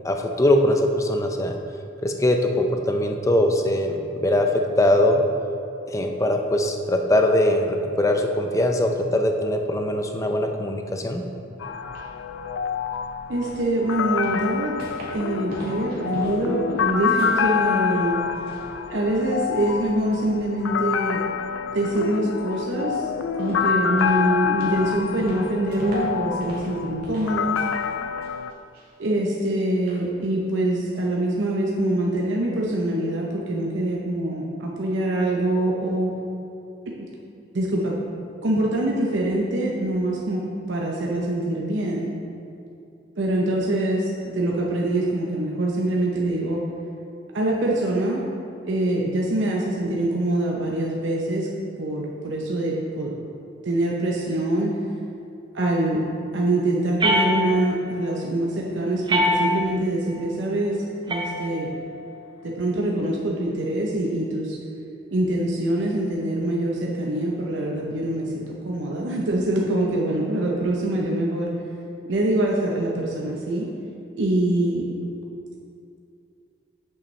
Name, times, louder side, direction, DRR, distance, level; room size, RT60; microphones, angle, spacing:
voice 1, 0.0-1.6 2.0-4.5 4.8-5.2 5.9-11.2, left 1 dB, 15° left, 4 dB, 0.5 m, -21 dB
sound 1, 11.6-28.5, left 6 dB, 80° left, 0.3 m, -27 dB
sound 2, 11.6-12.1 13.4-13.6 14.2-15.2 15.5-17.5 17.8-18.7 19.0-19.7 20.1-20.2 20.6-20.9 21.8-22.0 22.5-22.9 23.4-23.7 24.0-26.8 27.0-27.9 28.2-28.8 29.3-29.4 29.9-30.0, right 1 dB, 50° right, 1.8 m, -40 dB
voice 2, 13.3-14.7 15.1-18.2 18.9-21.2 21.7-23.1 23.3-27.6 29.0-36.1 37.5-38.0 38.4-42.1 43.2-46.6 47.3-48.2 48.6-51.5 51.8-53.1 53.6-54.7 55.5-56.0 56.3-60.8 61.1-61.7 62.4-64.6 65.1-71.5 72.1-73.7 74.2-74.9, right 1 dB, 75° right, -2 dB, 0.8 m, -24 dB
sound 3, 57.0-57.9 59.1-59.9 61.1-61.9, equal, 25° right, 0.6 m, -24 dB
8.0 x 7.0 x 3.2 m, 2.6 s
head